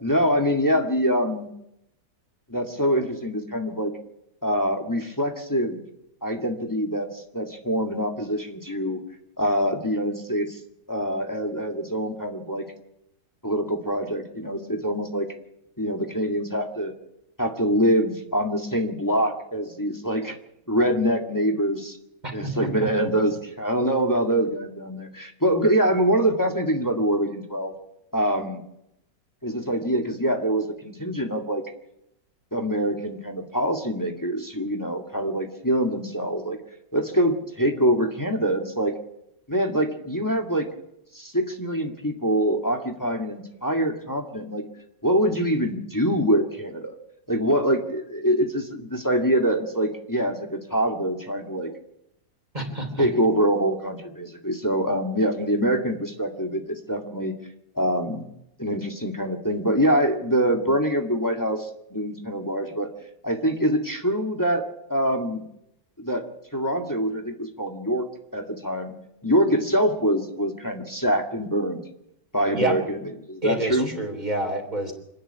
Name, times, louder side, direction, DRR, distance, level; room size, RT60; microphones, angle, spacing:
voice 1, 0.0-1.5 2.5-3.9 4.4-5.8 6.2-9.0 9.4-10.6 10.9-12.6 13.4-15.3 15.8-16.9 17.4-20.4 20.7-22.0 22.3-27.7 28.1-28.6 29.4-31.6 32.5-36.6 36.9-39.0 39.5-40.7 41.1-44.7 45.0-46.9 47.3-51.7 53.0-57.3 57.8-58.3 58.6-62.9 63.2-64.6 64.9-65.4 66.0-66.2 66.5-68.1 68.3-68.9 69.2-71.8 72.3-73.0 73.3-73.9, equal, 10° left, 2 dB, 1.9 m, -24 dB
voice 2, 52.5-53.1 72.5-72.7 73.4-74.9, right 2 dB, 25° right, 4 dB, 3.7 m, -28 dB
26.5 x 10.0 x 10.0 m, 0.82 s
omnidirectional pair, 1.8 m